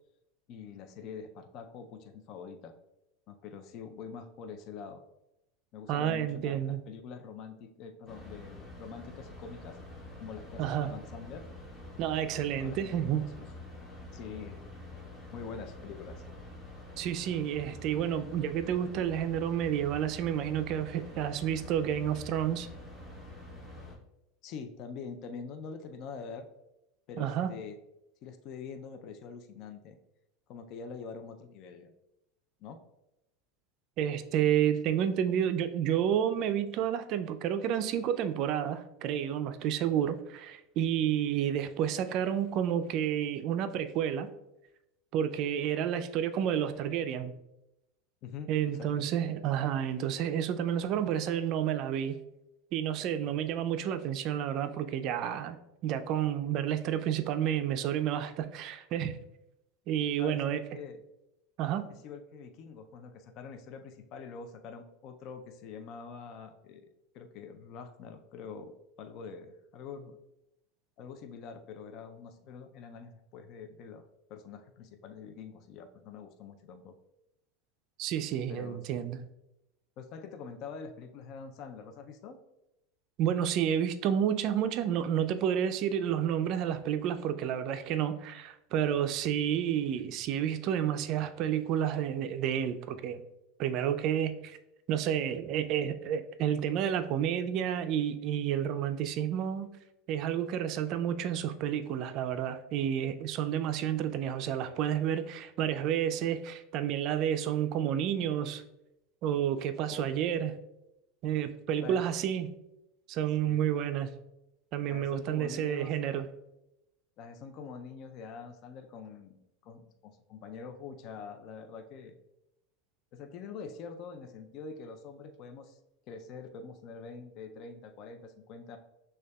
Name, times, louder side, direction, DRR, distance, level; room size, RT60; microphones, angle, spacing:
voice 1, 0.5-2.8 3.3-5.0 5.7-9.8 10.2-11.5 12.6-13.5 14.1-14.6 15.3-16.2 24.4-26.4 27.1-27.8 28.2-30.0 30.5-31.9 32.6-32.8 48.2-48.9 60.2-61.0 61.9-66.9 67.1-68.7 69.0-70.2 71.0-74.0 74.3-77.0 78.5-78.8 80.0-82.4 109.9-110.1 111.8-112.0 113.5-113.6 114.9-115.9 117.2-119.4 119.6-122.2 123.1-125.8 126.1-128.8, left 5 dB, 50° left, 7 dB, 0.4 m, -45 dB
voice 2, 5.9-6.8 10.6-10.9 12.0-13.2 17.0-22.7 27.2-27.5 34.0-44.3 45.1-47.4 48.5-52.2 52.7-55.6 55.8-59.1 59.9-60.6 61.6-61.8 78.0-79.2 83.2-93.2 93.6-94.6 94.9-99.7 100.1-108.6 109.2-110.6 111.2-112.5 113.1-114.1 114.7-116.3, right 9 dB, 50° right, 10 dB, 0.3 m, -30 dB
sound 1, 8.1-24.0, left 1 dB, 15° left, 0.9 m, -47 dB
6.2 x 2.2 x 2.2 m, 0.88 s
supercardioid pair, 120°, 0 cm